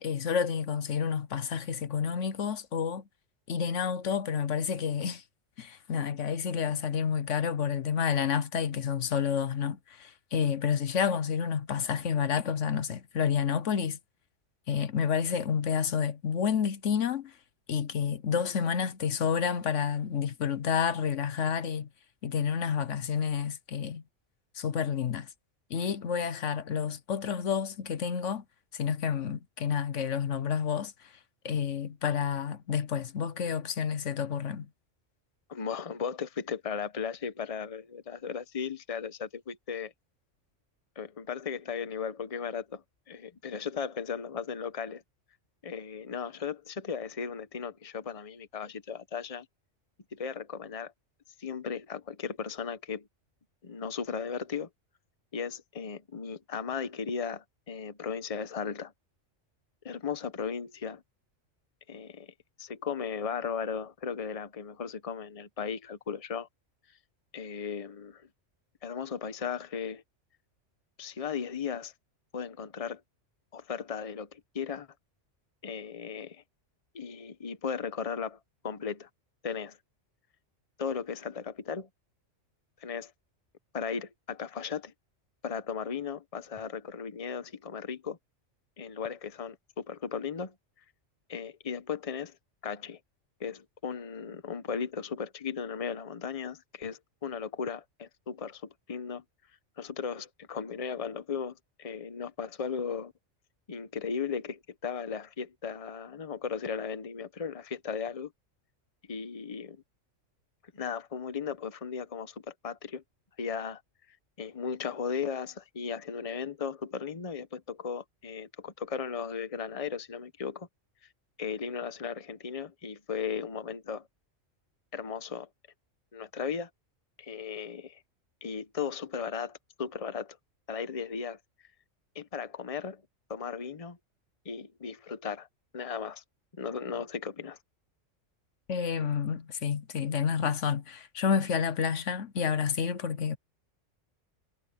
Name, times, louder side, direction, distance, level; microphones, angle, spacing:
voice 1, 0.0-3.0 3.5-5.2 5.6-14.0 14.7-17.3 17.7-21.9 22.2-24.0 24.5-25.3 25.7-28.4 28.7-30.9 31.4-34.7 138.7-143.4, left 7 dB, 75° left, 1.2 m, -29 dB
voice 2, 35.5-39.9 41.0-45.0 45.6-49.5 50.1-50.9 51.4-53.1 53.6-54.7 55.3-58.9 59.8-61.0 61.9-62.3 62.6-66.5 67.3-68.3 68.8-70.0 71.0-71.9 72.3-73.0 73.5-74.9 75.6-76.4 76.9-78.4 78.6-79.1 79.4-79.8 80.8-81.9 82.8-83.1 83.7-84.9 85.4-88.2 88.8-90.5 91.3-92.4 92.6-93.0 93.4-98.6 98.9-99.2 99.8-103.1 103.7-108.3 109.1-109.8 110.7-113.0 113.4-113.8 114.4-120.7 121.4-124.1 124.9-125.5 126.1-126.7 127.2-128.0 128.4-130.4 130.7-131.4 132.1-133.0 133.3-134.0 134.4-135.5 135.7-136.2 136.5-137.6, left 6 dB, 30° left, 1.0 m, -36 dB
omnidirectional pair, 1.3 m